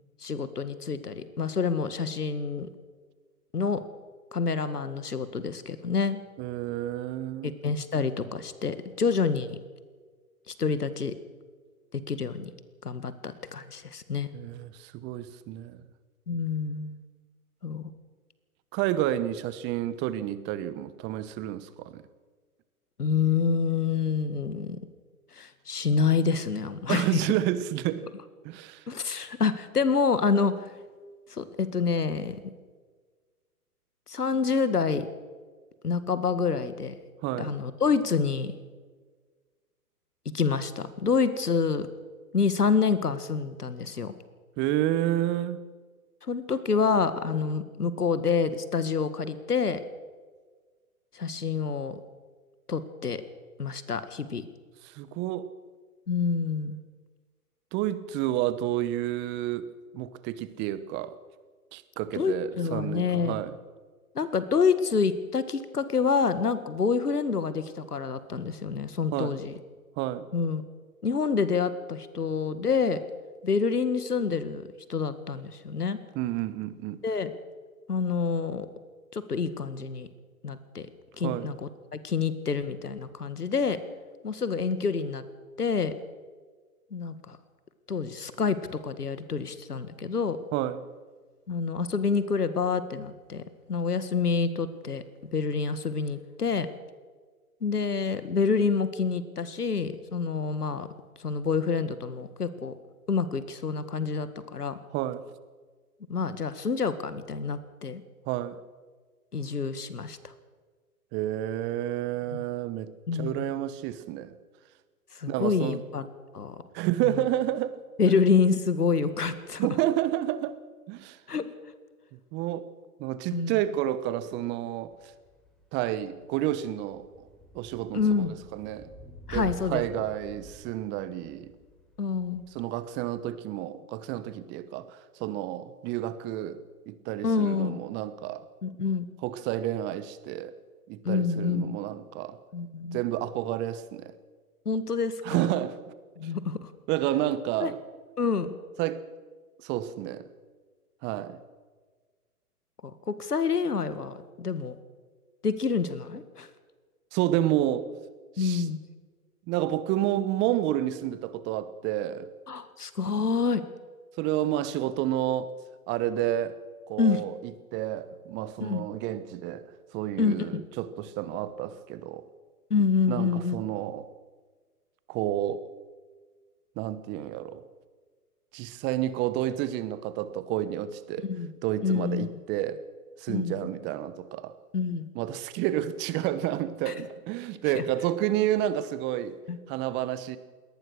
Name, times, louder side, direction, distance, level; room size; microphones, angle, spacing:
voice 1, 0.2-2.7 3.5-3.8 4.3-6.2 7.4-9.6 10.5-11.1 11.9-12.5 12.8-14.3 16.3-17.1 17.6-17.9 23.0-24.8 25.3-27.2 28.9-30.7 31.3-32.5 34.1-35.1 35.8-36.9 37.4-38.5 40.3-41.9 42.3-44.1 46.2-49.8 51.1-52.0 52.7-53.2 53.6-54.4 56.1-56.8 62.1-63.4 64.2-69.5 70.3-70.6 71.0-73.0 73.4-76.0 77.0-77.3 77.9-78.7 79.1-80.1 80.4-80.9 81.2-83.8 84.2-85.2 85.6-85.9 86.9-87.4 87.9-90.4 91.5-93.4 93.7-95.0 95.3-96.7 97.6-100.9 101.2-102.7 103.1-104.8 106.1-108.0 109.3-110.3 112.3-112.4 113.1-113.5 115.1-116.1 116.3-116.6 117.0-117.3 118.0-119.7 121.3-121.5 123.3-123.6 127.9-128.4 129.3-129.8 132.0-132.4 137.2-137.8 138.6-139.1 141.0-141.8 142.5-143.0 144.7-145.4 146.2-146.7 147.6-147.7 148.2-148.5 152.8-154.8 155.4-156.5 158.4-158.8 162.5-163.6 167.0-167.2 168.6-168.8 170.2-170.7 172.7-173.6 181.2-181.5 181.8-182.4 183.3-183.7 184.7-185.1 186.9-187.0 187.7-187.9 189.5-189.6, left 5 dB, 85° left, 2.0 m, -27 dB
voice 2, 6.4-7.5 14.3-15.8 18.7-22.0 26.9-28.1 28.4-28.8 37.2-37.5 44.6-45.6 54.8-55.5 57.7-59.7 59.9-61.2 61.7-63.5 69.1-69.3 70.0-70.3 76.1-77.0 81.2-81.5 90.5-90.8 104.9-105.2 108.3-108.6 111.1-114.3 115.3-115.8 116.7-117.8 118.1-118.2 119.6-120.6 120.9-121.2 122.3-122.7 123.0-124.9 125.7-127.3 127.5-128.0 128.5-128.9 129.3-131.5 132.5-134.9 135.2-138.4 139.2-140.5 140.9-142.4 142.9-144.1 145.2-145.8 146.9-147.8 148.8-149.0 149.6-150.2 151.0-151.4 157.1-157.9 158.4-158.6 159.5-162.3 164.2-165.5 165.9-166.6 166.9-167.3 167.7-169.6 169.9-172.3 173.1-174.1 175.1-175.6 176.8-177.6 178.5-181.3 181.6-182.8 183.2-184.5 185.1-189.4 189.7-190.4, right 13 dB, 25° right, 1.1 m, -30 dB
Thunder / Rain, 124.9-133.2, right 1 dB, ahead, 4.2 m, -47 dB
21.5 x 18.5 x 6.4 m
hypercardioid pair, 125°, 45 cm